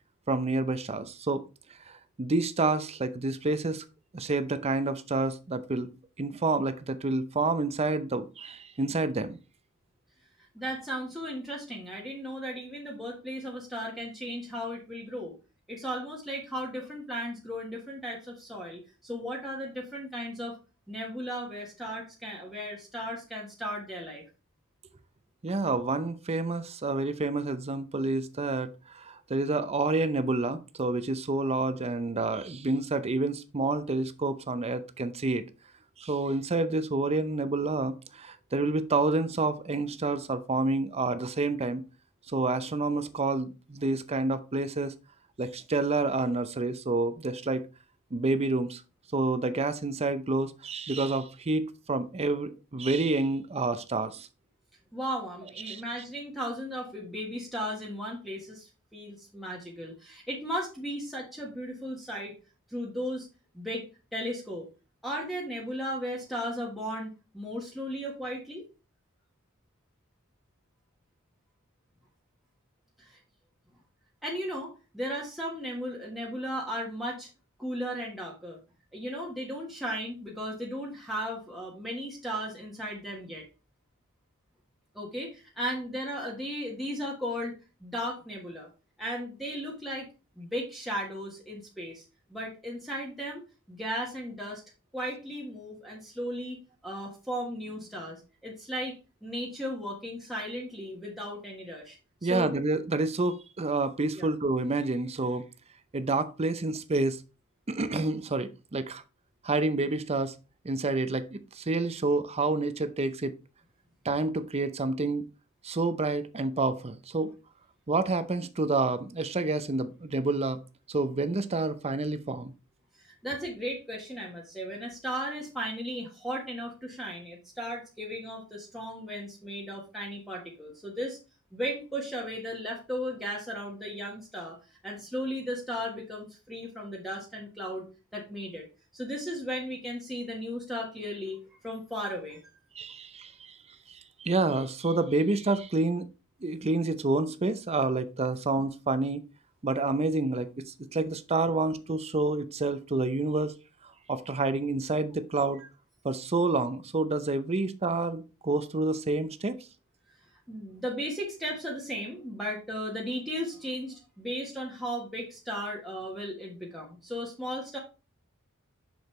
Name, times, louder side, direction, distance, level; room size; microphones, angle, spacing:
voice 1, 0.3-1.4 1.9-3.8 4.1-5.9 6.2-9.4 25.4-35.4 36.0-41.8 42.3-44.9 45.4-47.7 48.1-48.8 49.1-54.3 55.7-55.8 102.2-105.4 105.9-107.2 107.7-109.0 109.4-110.3 110.6-113.3 114.0-115.3 115.6-117.3 117.9-120.6 120.9-122.5 142.7-143.6 143.9-146.1 146.4-149.2 149.6-153.5 154.1-155.6 156.0-159.6, right 3 dB, 30° right, 0.6 m, -28 dB
voice 2, 10.5-15.4 15.7-20.6 20.9-24.2 54.9-62.3 62.7-63.3 63.5-63.9 64.1-64.7 65.0-68.6 73.0-73.2 74.2-77.3 77.6-78.6 78.9-83.5 84.9-87.5 87.8-88.7 89.0-90.1 90.4-92.0 92.3-93.4 93.7-94.6 94.9-102.5 104.1-104.3 123.0-131.2 131.5-134.6 134.8-137.8 138.1-138.7 138.9-141.4 141.6-142.6 160.5-167.8, equal, ahead, 1.4 m, -36 dB
6.6 x 6.4 x 3.1 m
head